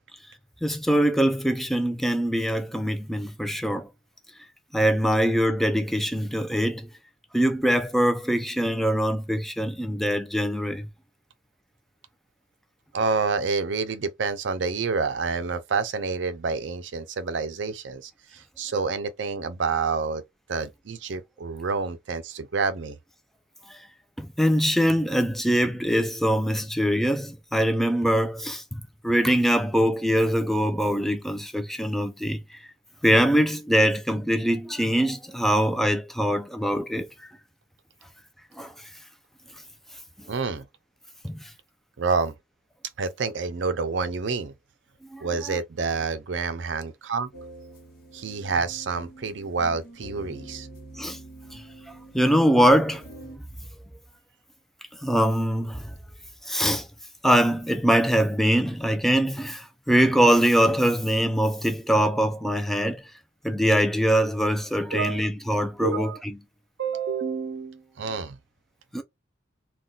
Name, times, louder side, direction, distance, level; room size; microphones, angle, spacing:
voice 1, 0.6-3.9 4.7-6.9 7.3-10.9 23.7-23.8 24.2-32.6 33.0-37.1 38.6-38.9 41.2-41.5 45.1-45.6 51.0-51.2 51.5-51.6 52.1-53.1 55.0-55.9 56.5-56.9 57.2-63.0 63.4-66.3 68.9-69.0, equal, ahead, 0.4 m, -23 dB
voice 2, 12.9-20.2 20.5-23.0 40.3-40.7 42.0-42.3 43.0-44.5 45.2-47.3 48.1-50.7 64.9-65.3 65.8-66.2 66.8-68.4, right 4 dB, 75° right, 0.5 m, -28 dB
sound 1, 47.3-53.4, right 2 dB, 50° left, 1.0 m, -45 dB
3.8 x 2.3 x 2.3 m
head